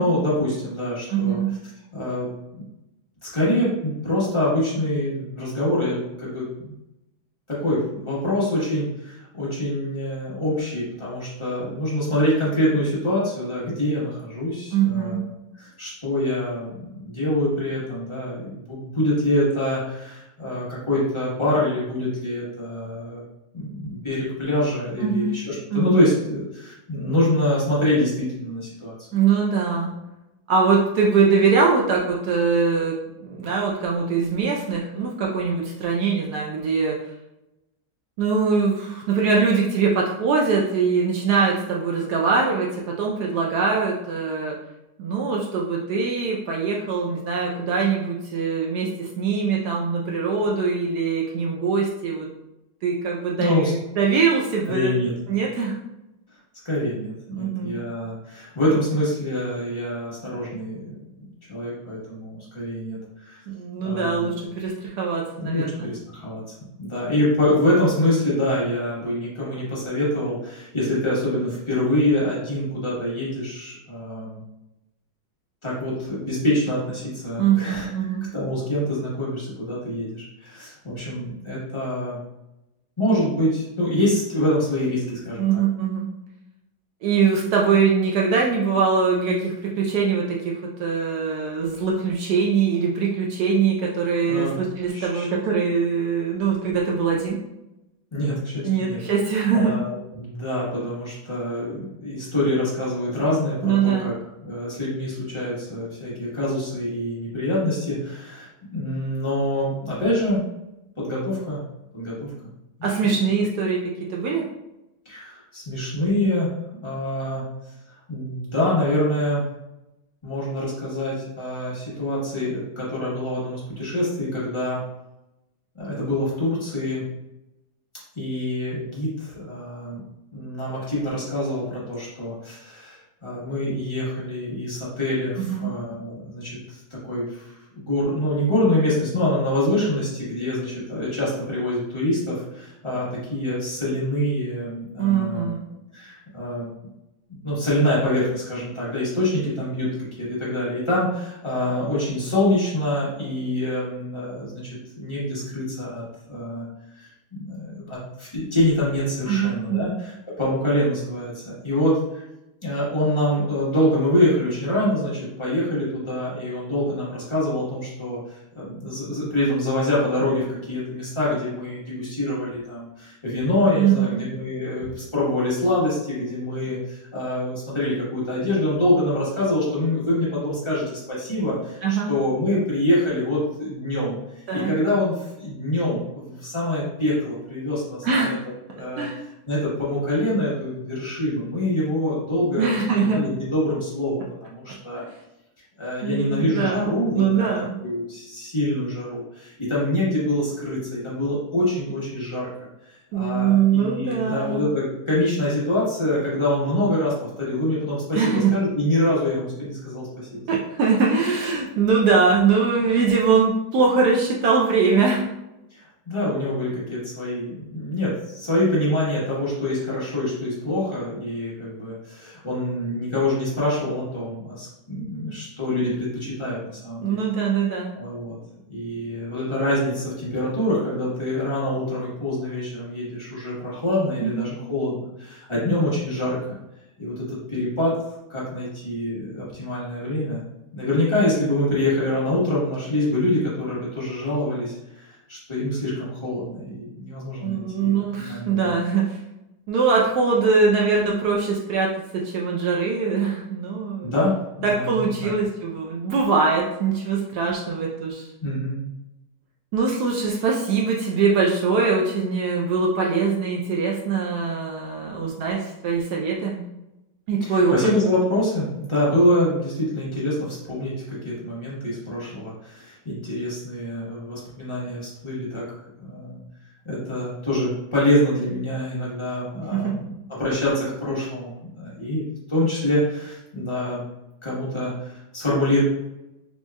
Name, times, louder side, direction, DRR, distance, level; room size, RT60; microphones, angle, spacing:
voice 1, 0.0-1.4 1.9-2.3 3.2-6.7 7.5-15.2 15.6-23.2 23.5-28.9 53.4-53.7 54.7-55.1 56.6-61.0 61.5-63.4 63.8-64.3 65.4-66.4 66.8-74.4 75.6-77.9 78.3-82.2 83.0-85.6 94.2-94.5 94.9-95.3 98.1-99.0 99.5-104.1 104.4-110.4 111.0-111.6 111.9-112.3 112.8-112.9 115.0-117.4 118.1-119.4 120.2-124.8 125.7-127.0 128.2-130.0 130.3-145.5 145.9-146.7 147.4-149.9 150.2-156.7 157.3-162.2 162.6-181.8 182.1-184.2 184.5-188.4 188.7-189.1 189.5-195.0 195.8-197.5 197.8-202.5 203.1-210.4 215.7-227.2 227.9-228.4 228.7-236.6 237.0-238.0 238.3-240.4 240.7-248.8 254.0-255.3 258.4-258.8 267.5-275.6 276.0-276.4 276.8-282.2 282.5-284.0 284.4-285.8, left 1 dB, 35° left, -8 dB, 0.4 m, -25 dB
voice 2, 1.1-1.5 14.7-15.2 25.0-25.3 25.7-26.0 29.1-30.0 30.5-33.0 33.2-37.0 38.2-44.6 45.0-52.3 52.8-54.9 55.3-55.8 57.3-57.9 63.5-65.9 77.4-78.3 85.4-86.1 87.0-90.4 90.8-97.4 98.6-99.7 103.6-104.1 112.8-113.8 114.1-114.5 135.4-135.8 145.0-145.7 159.3-159.9 173.7-174.2 181.8-182.1 184.5-184.7 188.0-188.4 189.0-189.2 192.6-193.2 195.0-195.1 196.0-196.9 197.1-197.8 203.1-204.7 208.1-208.5 210.5-215.3 227.0-228.0 234.2-234.5 247.4-249.2 249.7-251.9 252.1-254.1 254.6-258.3 259.7-266.6 267.3-267.8 279.7-279.9, right 5 dB, 85° right, -2 dB, 0.8 m, -22 dB
4.4 x 2.8 x 2.2 m, 0.91 s
omnidirectional pair, 2.2 m